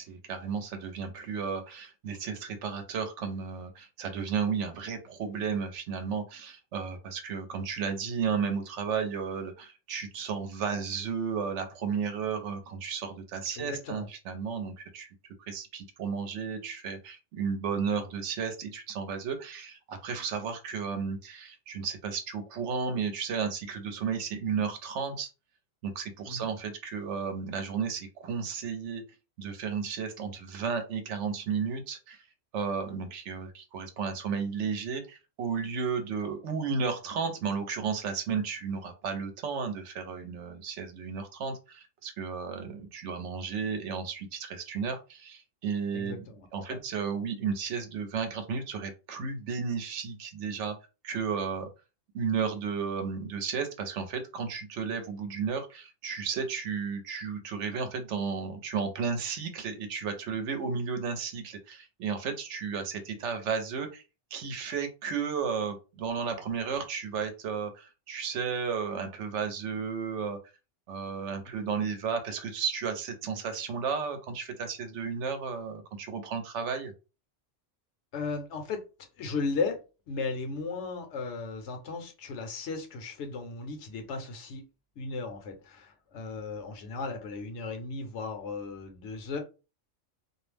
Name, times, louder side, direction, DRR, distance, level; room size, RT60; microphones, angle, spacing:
voice 1, 0.0-15.1 15.5-25.3 25.8-29.0 29.4-32.2 32.5-46.2 46.5-50.7 51.0-51.7 52.1-64.0 64.3-70.4 70.9-76.9, right 6 dB, 75° right, 7 dB, 0.9 m, -33 dB
voice 2, 13.6-14.1 26.2-26.5 45.9-46.8 78.1-78.8 79.2-84.6 85.0-89.4, left 4 dB, 70° left, 5 dB, 0.9 m, -36 dB
2.5 x 2.0 x 3.2 m, 0.30 s
omnidirectional pair, 1.2 m